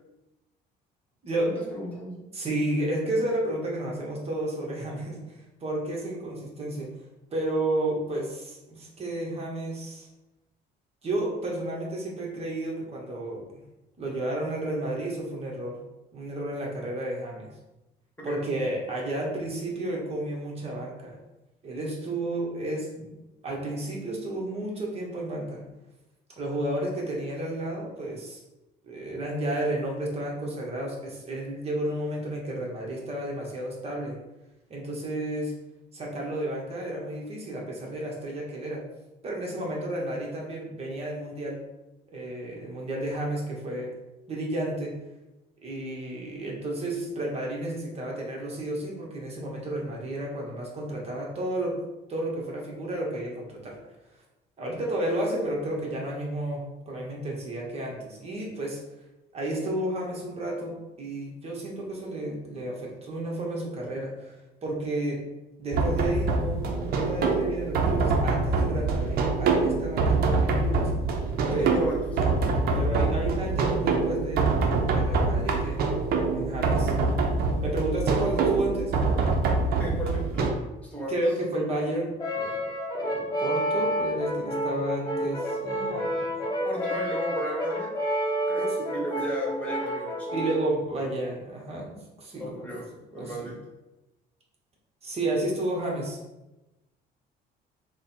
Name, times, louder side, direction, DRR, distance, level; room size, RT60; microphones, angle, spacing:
voice 1, 1.4-2.2 18.2-18.4 71.6-72.2 79.8-80.5 80.8-81.1 86.6-87.9 88.5-90.4 92.4-92.9 93.1-93.6, equal, 10° left, -4 dB, 1.3 m, -34 dB
voice 2, 2.3-5.2 5.6-6.9 7.3-10.1 11.0-13.4 14.0-15.8 16.1-17.5 18.2-21.2 21.6-23.1 23.4-25.6 26.4-28.4 28.8-34.2 34.7-35.5 35.9-38.8 39.2-41.6 42.1-43.9 44.3-44.9 45.6-51.8 52.1-53.8 54.6-58.8 59.3-65.2 65.6-70.9 71.5-71.9 72.7-74.6 74.9-76.0 76.3-76.9 77.6-78.9 81.1-82.6 83.0-86.4 88.8-88.9 89.1-89.2 90.3-92.8 93.1-93.5 95.0-96.2, right 1 dB, 35° right, -2 dB, 1.1 m, -32 dB
sound 1, 65.7-80.5, right 3 dB, 65° right, 0.6 m, -25 dB
Brass instrument, 82.2-90.8, equal, 25° left, 0.8 m, -29 dB
3.4 x 2.2 x 4.3 m, 0.99 s
cardioid pair, 110°, 17 cm